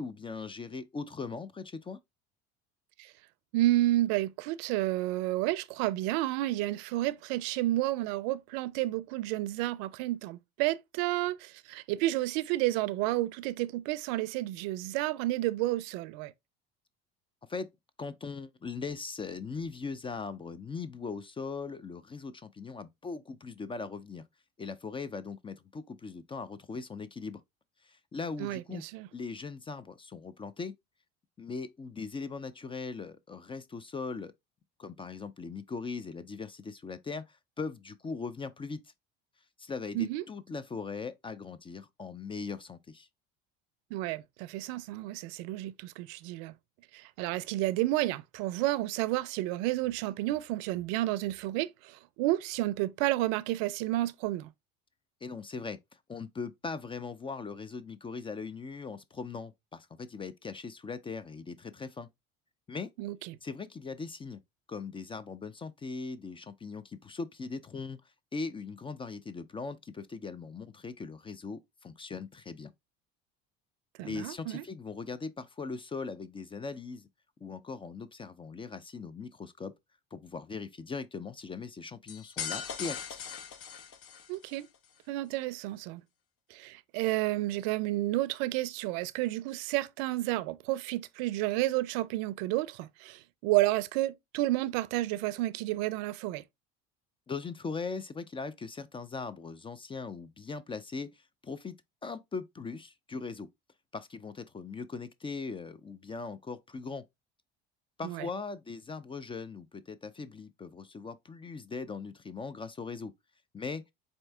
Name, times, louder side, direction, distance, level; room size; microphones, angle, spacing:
voice 1, 0.0-2.0 17.5-17.7 18.0-24.2 24.6-27.4 27.8-28.8 29.1-30.7 31.4-34.3 34.8-38.8 39.6-43.1 55.2-55.8 56.1-62.1 62.7-62.9 63.4-64.4 64.7-72.7 74.0-77.1 77.4-79.7 80.1-83.3 97.3-101.8 102.0-103.5 103.9-107.0 108.0-113.1 113.5-113.8, left 4 dB, 20° left, 0.3 m, -40 dB
voice 2, 3.5-16.3 28.4-29.1 39.9-40.2 43.9-46.5 46.9-54.5 63.0-63.4 74.0-74.6 84.3-84.7 85.1-86.0 86.5-96.4 108.0-108.3, right 16 dB, 75° right, 0.5 m, -31 dB
sound 1, 82.1-84.6, left 7 dB, 50° left, 0.9 m, -39 dB
4.4 x 2.7 x 3.3 m
supercardioid pair, 95°, 30 cm